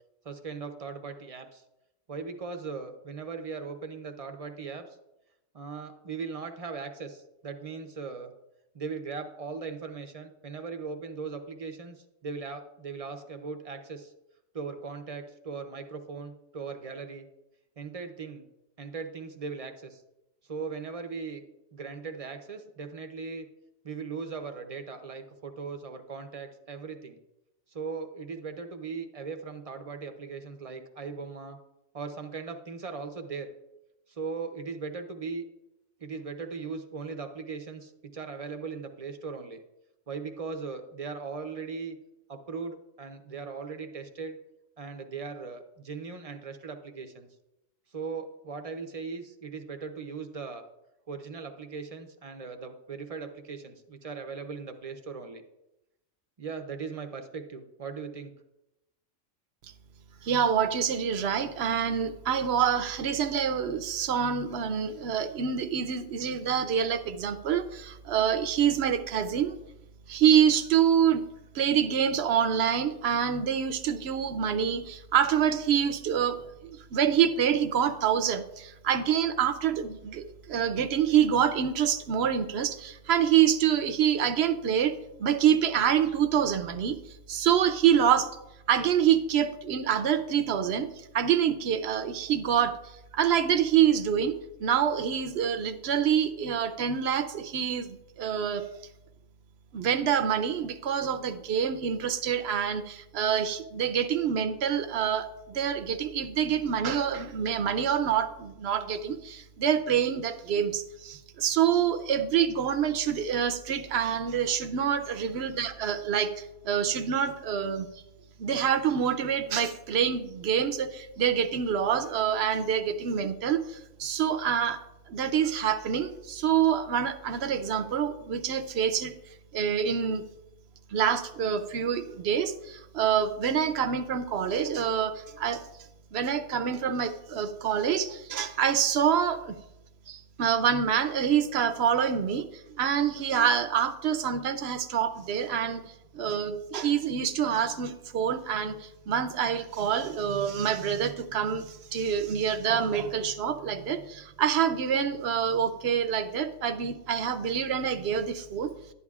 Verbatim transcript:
such kind of third party apps. Why? Because uh, whenever we are opening the third party apps, uh, we will not have access. That means uh, they will grab all the information. Whenever we open those applications, they will have, they will ask about access to our contacts, to our microphone, to our gallery, entire thing, entire things they will access. So whenever we granted the access, definitely we will lose our data like photos, our contacts, everything. So it is better to be away from third party applications like iBomma, or some kind of things are also there. So it is better to be it is better to use only the applications which are available in the Play Store only. Why? Because uh, they are already approved and they are already tested, and they are uh, genuine and trusted applications. So what I will say is it is better to use the original applications and uh, the verified applications which are available in the Play Store only. Yeah, that is my perspective. What do you think? Yeah, what you said is right. And I wa- recently I saw on uh, in the is it, is it the real life example. Uh, he's my cousin. He used to play the games online, and they used to give money. Afterwards, he used to. Uh, when he played, he got thousand. Again, after uh, getting, he got interest, more interest, and he used to. He again played by keeping adding two thousand money. So he lost. Again he kept in other three thousand. Again he, ca- uh, he got, and like that he is doing now. He's uh, literally uh, ten lakhs. He is uh, win the money because of the game interested. And uh, he- they're getting mental. Uh, they're getting, if they get money or ma- money or not not getting, they're playing that games. So every government should uh, strict and should not reveal the uh, like uh, should not uh, they have to motivate by playing games. They're getting laws uh, and they're getting mental. So uh, that is happening. So one another example which I faced uh, in last uh, few days, uh, when I'm coming from college, uh, I, when I coming from my uh, college, I saw uh, one man. Uh, he's ca- following me, and he uh, after sometimes I have stopped there, and uh, he's he used to ask me phone. And once I will call uh, my brother to come to near the medical shop, like that I have given uh, okay, like that i be I have believed and I gave the phone.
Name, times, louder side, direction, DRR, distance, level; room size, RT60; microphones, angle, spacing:
voice 1, 0.2-1.6 2.1-4.9 5.5-8.3 8.7-14.1 14.5-17.3 17.8-18.4 18.8-20.0 20.4-21.4 21.7-23.5 23.8-27.2 27.7-31.6 31.9-33.5 34.1-35.4 36.0-39.6 40.1-42.0 42.3-44.4 44.8-47.3 47.9-50.7 51.1-55.4 56.4-58.3, right 5 dB, 40° right, 6 dB, 0.6 m, -38 dB
voice 2, 60.2-69.6 70.1-71.3 71.5-87.0 87.3-88.3 88.7-92.8 93.1-94.3 94.6-98.6 99.7-117.9 118.4-124.8 125.1-129.1 129.5-130.3 130.9-135.6 136.1-139.6 140.1-142.5 142.8-145.8 146.1-158.7, right 8 dB, 65° right, 11 dB, 0.8 m, -26 dB
11.5 x 9.7 x 2.4 m, 0.92 s
omnidirectional pair, 1.2 m